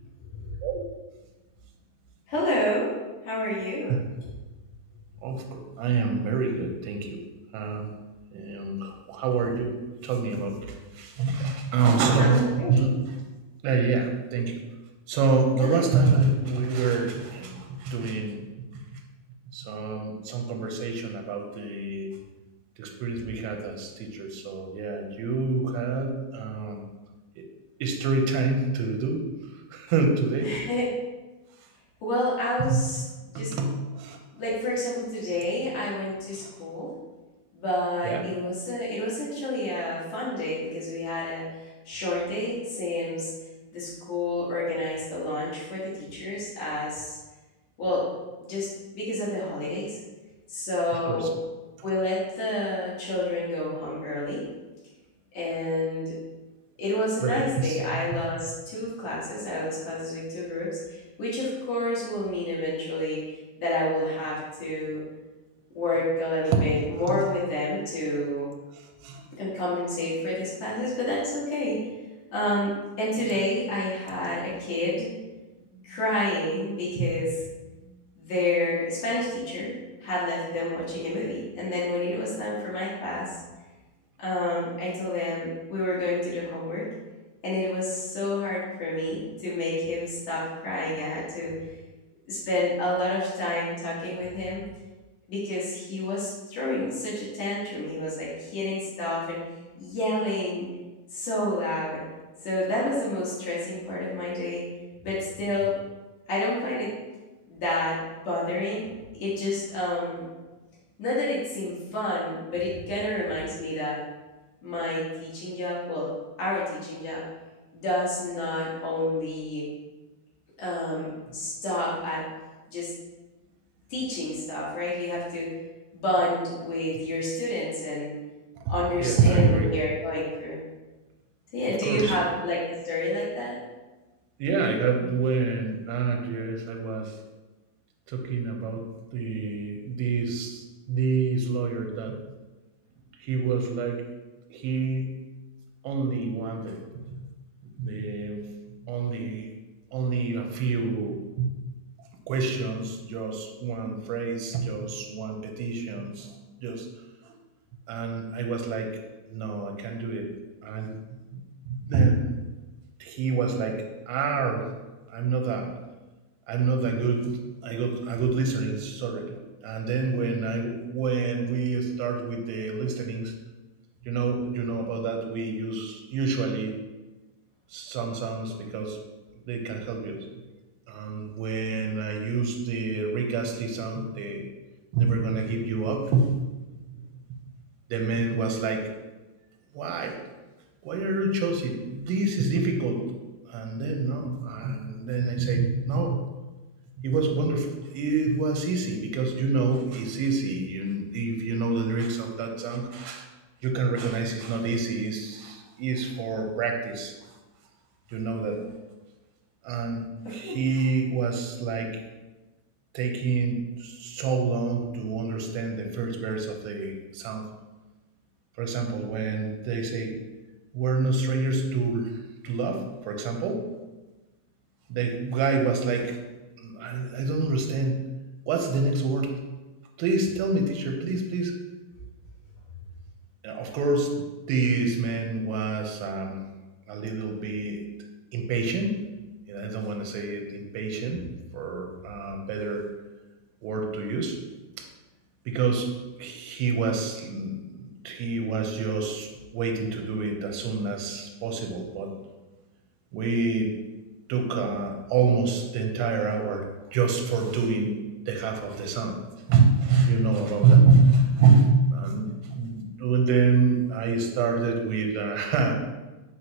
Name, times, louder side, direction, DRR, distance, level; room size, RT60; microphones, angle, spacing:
voice 1, 2.3-2.9 3.2-3.9 12.2-12.8 15.5-15.8 30.4-30.9 32.0-33.0 33.3-33.5 34.3-36.9 37.5-43.3 43.7-47.2 47.8-48.0 48.4-48.7 48.9-50.0 50.5-51.3 51.8-54.4 55.3-56.1 56.8-65.0 65.7-68.5 69.4-71.8 72.3-72.7 73.0-75.1 75.8-77.3 78.2-79.7 80.0-83.3 84.2-86.9 87.4-91.5 92.3-94.6 95.3-99.4 99.8-100.7 101.1-102.0 102.4-104.6 105.0-105.7 106.3-106.9 107.5-108.0 108.2-108.9 109.2-110.3 111.0-114.0 114.6-116.1 116.4-117.2 117.7-119.7 120.6-122.2 122.7-122.9 123.9-125.5 125.9-128.1 128.7-130.6 131.5-133.6 210.3-210.6, left 1 dB, 85° left, -8 dB, 1.7 m, -29 dB
voice 2, 5.2-7.2 7.5-7.9 8.3-13.2 13.6-14.6 15.1-18.4 18.9-19.0 19.5-22.1 22.8-26.8 27.4-27.5 27.8-29.3 29.7-30.6 32.7-32.8 33.4-34.2 36.3-36.5 38.0-38.3 51.1-51.3 57.2-58.2 66.5-66.6 67.0-67.2 69.0-69.2 75.7-75.8 77.0-77.1 128.7-129.7 131.8-132.2 134.4-137.1 138.1-138.9 139.1-142.2 143.2-144.1 144.5-145.1 145.8-146.8 147.1-147.3 147.6-148.5 148.8-149.5 149.9-151.6 152.3-156.3 156.6-156.9 157.9-158.9 159.3-160.3 160.6-162.4 163.0-164.7 165.1-165.7 166.5-169.3 169.6-173.3 174.1-176.8 177.7-179.0 179.5-180.2 180.9-184.5 184.9-186.4 186.6-186.7 187.3-187.4 187.9-188.9 189.7-190.2 190.8-193.1 193.5-196.2 197.0-203.3 203.6-207.1 208.1-208.6 209.6-212.0 212.9-217.5 218.6-220.2 220.7-222.1 222.4-223.6 224.9-226.2 226.6-228.0 228.5-229.3 230.0-231.5 233.4-236.4 236.9-237.9 238.3-239.0 239.5-241.2 241.5-242.9 243.6-244.4 244.8-244.9 245.5-245.9 246.2-252.1 253.1-253.7 254.3-256.7 256.9-258.0 258.3-259.2 259.5-265.8, right 4 dB, 80° right, 3 dB, 3.3 m, -27 dB
7.0 x 4.7 x 3.0 m, 1.1 s
omnidirectional pair, 6.0 m